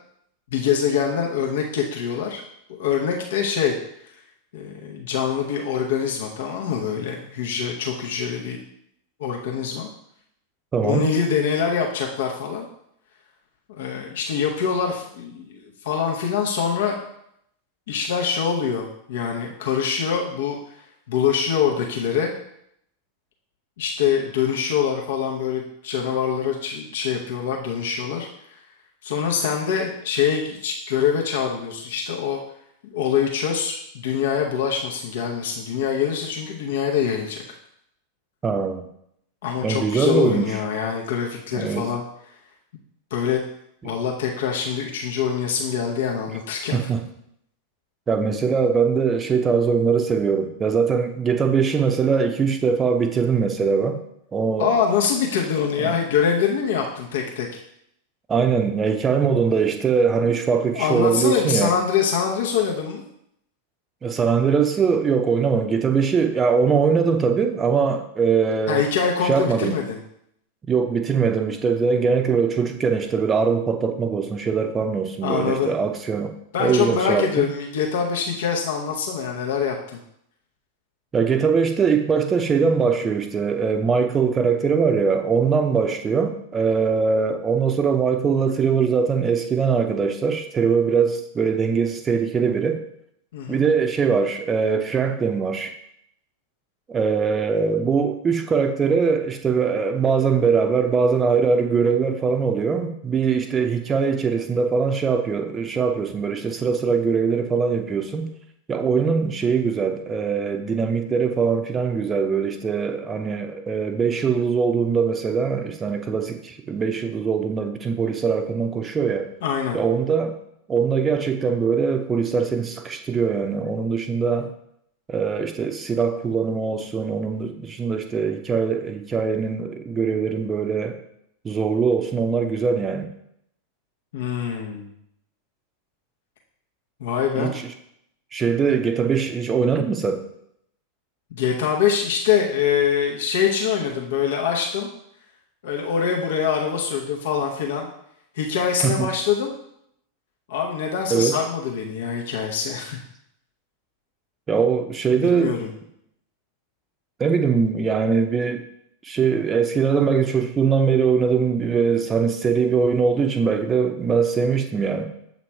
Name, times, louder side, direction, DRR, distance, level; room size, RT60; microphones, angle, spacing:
voice 1, 0.5-2.4 2.7-3.8 4.5-8.6 9.2-9.9 10.8-12.7 13.7-17.0 17.9-20.6 21.1-22.3 23.8-28.3 29.0-32.4 32.8-37.4 39.4-42.0 43.1-43.4 43.8-46.9 54.6-57.6 60.7-63.1 68.7-70.0 75.2-75.7 76.5-80.0 93.3-93.6 119.4-119.8 134.1-134.9 137.0-137.5 141.3-144.9 145.6-147.9 148.4-149.5 150.5-153.0 155.1-155.7, left 7 dB, 60° left, 0 dB, 0.8 m, -24 dB
voice 2, 10.7-11.1 38.4-38.9 39.6-40.5 41.5-41.9 43.8-43.9 46.7-47.0 48.1-54.0 54.3-54.7 55.8-56.0 58.3-61.8 64.0-68.9 69.2-69.8 70.7-76.3 76.6-77.5 81.1-92.8 93.5-95.7 96.9-108.3 108.7-119.3 119.7-120.4 120.7-124.5 125.1-131.0 131.4-133.1 137.4-137.6 138.3-140.2 148.8-149.1 151.1-151.4 154.5-155.6 157.2-158.6 159.0-165.1, right 5 dB, 20° right, 6 dB, 0.7 m, -22 dB
7.5 x 3.1 x 4.5 m, 0.73 s
figure-of-eight pair, 90°, 0 cm